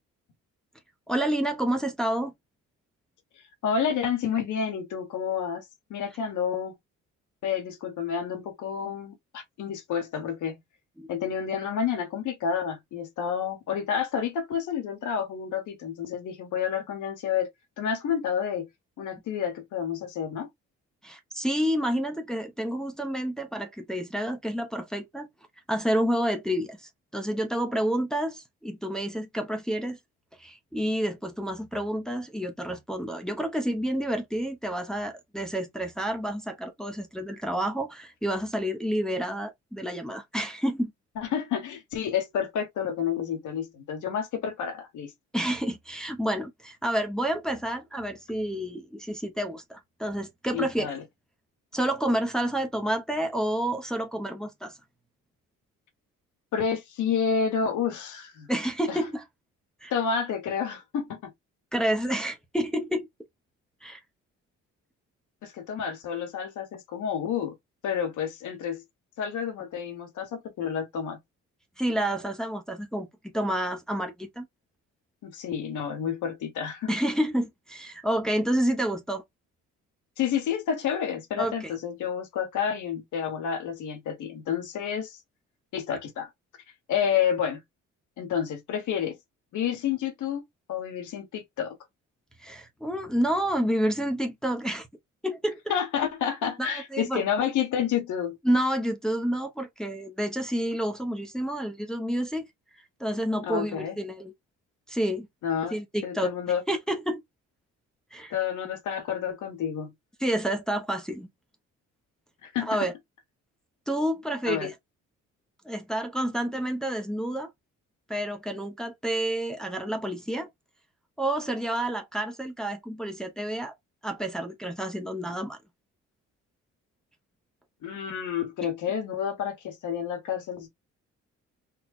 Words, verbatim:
Hola Lina, ¿cómo has estado? Hola, Yancy, muy bien. ¿Y tú cómo vas? Mira que ando, eh, discúlpame, ando un poco ah, indispuesta porque he tenido un día en la mañana complicada y he estado, ahorita, hasta ahorita pude salir del trabajo un ratito, entonces dije, voy a hablar con Yancy a ver, tú me has comentado de una actividad que podemos hacer, ¿no? Sí, imagínate que tengo justamente para que te distraigas, que es la perfecta, hacer un juego de trivias. Entonces yo te hago preguntas y tú me dices qué prefieres y después tú me haces preguntas y yo te respondo. Yo creo que sí, bien divertido y te vas a desestresar, vas a sacar todo ese estrés del trabajo y vas a salir liberada de la llamada. Sí, es perfecto lo que necesito, listo. Entonces yo más que preparada, listo. Bueno, a ver, voy a empezar a ver si, si, si te gusta. Entonces, ¿qué Listo, prefieres? dale. ¿Solo comer salsa de tomate o solo comer mostaza? Prefiero, uff, tomate, creo. ¿Crees? Es que tomar solo salsas es como, uh, pero pues entre salsa de tomate y mostaza prefiero la tomate. Sí, la salsa de mostaza es como un poquito más amarguita. Sí, no, es muy fuertita. Ok, entonces sí te gustó. Sí, sí, sí, está chévere. Espérate, Ok, entonces yo busco acá y te hago la, la siguiente a ti. Entonces, listo, aquí está. Eh, bueno, entonces, ¿prefieres vivir sin YouTube o vivir sin TikTok? Mm, no, vivir sin TikTok. No, sí, Es que no me quitan YouTube. no, YouTube no, porque de hecho sí lo uso muchísimo, el YouTube Music, entonces no puedo Ok, vivir sin él. Sí, no, sin pero todo el TikTok. mundo, todo el mundo está de acuerdo contigo. Sí, esa está fácil. A ver, ¿tú A ver, preferirías estar constantemente desnuda, pero que nunca te agarre la policía? ¿O ser llevada a la cárcel cada vez que un policía te vea, a pesar de que no estás haciendo nada malo? mm, creo que desnuda para que estaría en la cárcel.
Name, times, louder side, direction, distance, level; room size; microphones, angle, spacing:
voice 1, 1.1-2.3 11.0-11.1 21.0-25.3 25.7-30.0 30.4-40.9 45.3-50.9 51.7-54.8 58.5-59.2 59.8-59.9 61.7-63.1 63.8-64.0 71.8-73.1 73.3-74.5 76.9-79.2 81.4-81.7 92.4-94.9 95.2-95.6 96.6-97.2 98.4-102.5 103.0-104.3 104.9-105.3 105.7-106.3 106.7-107.2 108.1-108.3 110.2-111.3 112.6-112.9 113.9-114.7 115.6-117.5 118.1-120.5 121.2-123.7 124.0-125.6, right 1 dB, ahead, 0.8 m, -29 dB
voice 2, 3.6-5.6 5.9-6.7 7.4-10.6 11.1-17.5 17.8-18.7 19.0-20.5 41.2-45.1 50.5-51.0 56.5-58.5 58.9-59.0 59.9-61.3 65.4-67.5 67.8-68.8 69.2-71.2 75.2-76.9 80.2-85.2 85.7-86.3 86.9-87.6 88.2-89.1 89.5-91.8 95.7-98.4 103.4-104.0 105.4-106.6 108.3-109.9 112.4-112.7 114.5-114.7 127.8-130.7, left 7 dB, 75° left, 1.4 m, -29 dB
4.3 x 2.3 x 2.4 m
cardioid pair, 90°, 30 cm